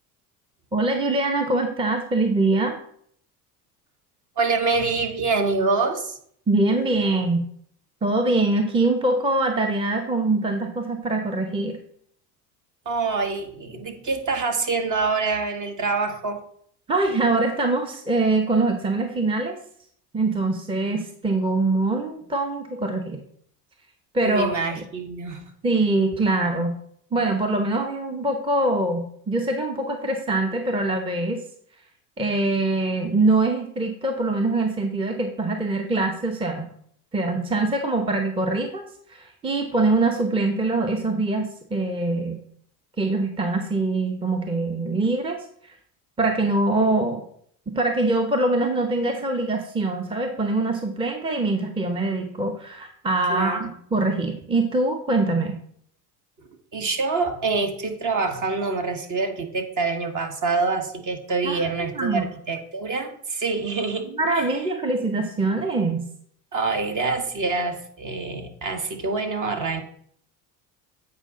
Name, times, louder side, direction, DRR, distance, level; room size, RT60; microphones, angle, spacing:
voice 1, 0.7-2.8 6.5-7.5 8.0-11.8 16.9-19.6 20.1-23.2 24.1-24.5 25.6-26.8 27.1-31.4 32.2-36.7 37.1-38.8 39.1-42.4 43.0-45.7 46.2-47.2 47.7-55.5 61.4-62.3 64.0-66.0, right 2 dB, 10° right, 4 dB, 0.8 m, -23 dB
voice 2, 4.4-6.2 12.8-16.4 24.2-25.4 53.3-53.7 56.7-64.5 66.5-69.8, right 4 dB, 35° right, 5 dB, 1.4 m, -26 dB
8.3 x 4.9 x 3.8 m, 0.63 s
hypercardioid pair, 75°, 50 cm